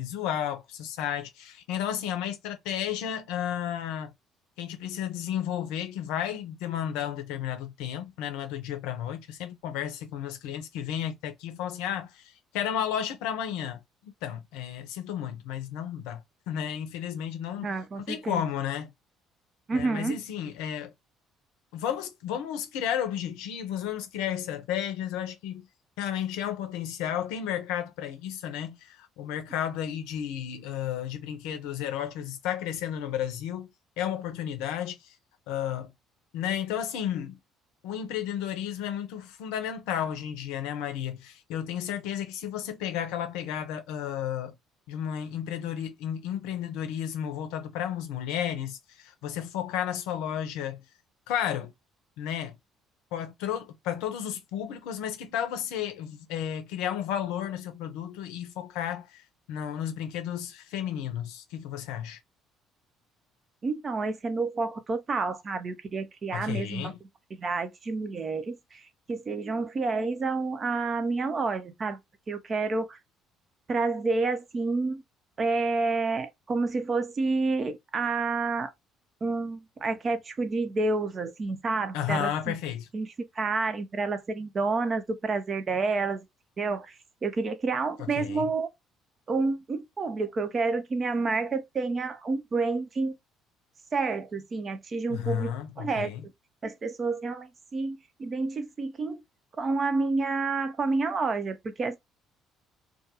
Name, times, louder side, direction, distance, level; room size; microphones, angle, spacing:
voice 1, 0.0-4.1 4.6-16.2 16.5-18.9 19.7-20.9 21.7-25.6 26.0-33.7 34.0-35.0 35.5-35.9 36.3-37.4 37.8-44.5 44.9-50.8 51.3-51.7 52.2-52.6 53.1-59.2 59.5-62.2 66.3-67.0 81.9-82.9 88.0-88.5 95.1-96.2, left 10 dB, 75° left, 0.5 m, -33 dB
voice 2, 17.6-18.4 19.7-20.2 63.6-66.9 67.4-68.8 69.1-72.0 72.3-73.0 73.7-75.0 75.4-78.7 79.2-82.6 82.9-83.1 83.3-86.2 86.6-88.7 89.3-93.2 93.9-95.5 95.8-96.1 96.6-99.2 99.6-102.0, right 3 dB, 40° right, 0.6 m, -29 dB
2.4 x 2.3 x 2.8 m
hypercardioid pair, 55°, 0 cm